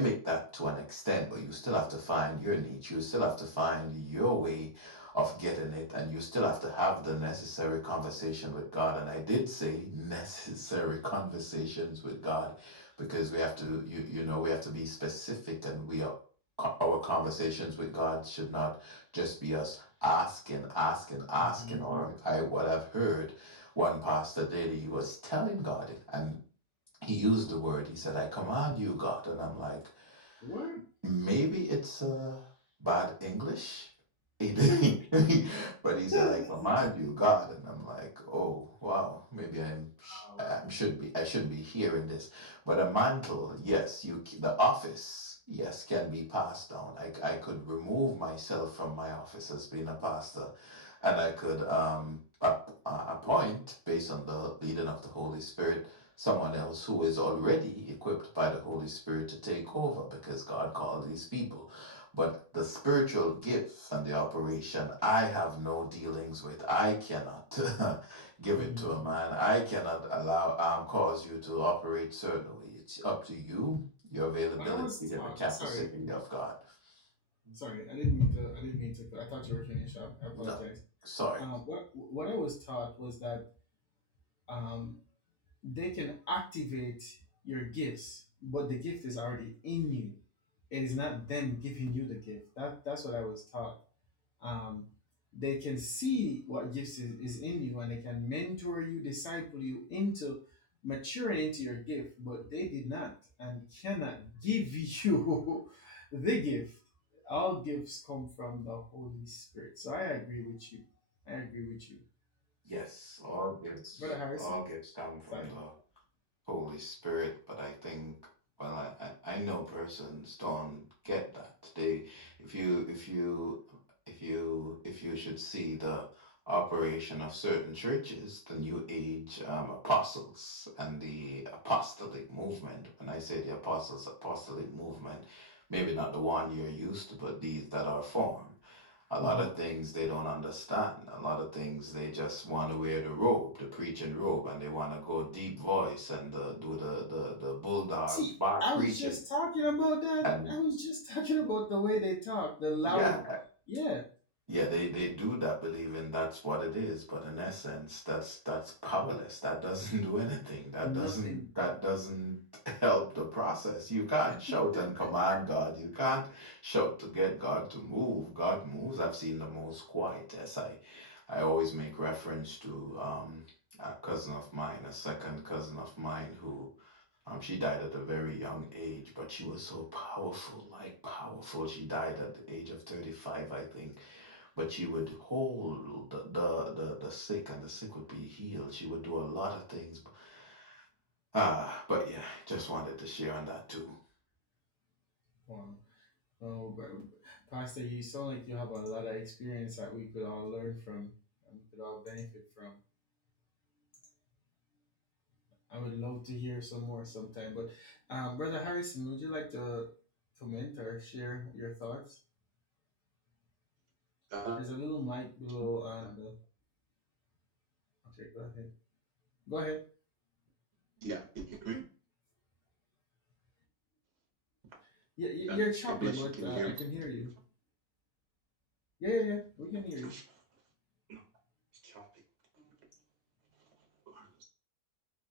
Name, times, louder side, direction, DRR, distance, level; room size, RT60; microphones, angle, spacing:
voice 1, 0.0-16.2 16.6-26.4 27.0-30.4 31.0-32.5 32.8-33.9 34.4-52.6 52.8-76.5 77.5-77.6 80.3-80.6 81.0-81.5 112.7-114.1 114.3-115.7 116.5-118.1 118.6-121.5 121.7-123.6 124.1-149.1 150.2-150.5 152.9-153.4 154.5-162.4 162.6-173.4 173.8-176.9 177.3-190.7 191.3-194.0, equal, 30° right, -6 dB, 0.4 m, -34 dB
voice 2, 21.4-21.7 30.4-30.8 34.5-34.9 36.1-36.9 40.1-40.4 68.5-68.9 74.6-75.9 77.5-80.8 81.4-83.4 84.5-85.0 85.6-87.2 87.4-90.1 90.7-93.8 94.4-94.8 95.3-100.4 100.8-103.1 103.4-106.8 107.2-110.8 111.3-112.0 114.0-114.6 115.3-115.6 139.2-139.5 148.1-148.3 148.6-153.2 153.7-154.0 160.8-161.5 164.7-164.8 195.5-195.8 196.4-201.1 201.5-202.3 202.6-202.8 205.7-209.9 210.4-212.2 214.6-216.4 218.2-218.7 219.5-219.8 225.2-227.3 229.0-230.1, left 2 dB, 70° left, -1 dB, 1.0 m, -36 dB
voice 3, 214.3-214.6 215.6-215.7 221.0-221.8 225.5-225.6 225.9-226.7 230.0-230.2 231.1-231.2 231.8-232.1 232.6-232.7 234.1-234.4, right 4 dB, 55° right, 1 dB, 0.9 m, -40 dB
3.2 x 2.1 x 2.5 m, 0.38 s
omnidirectional pair, 1.6 m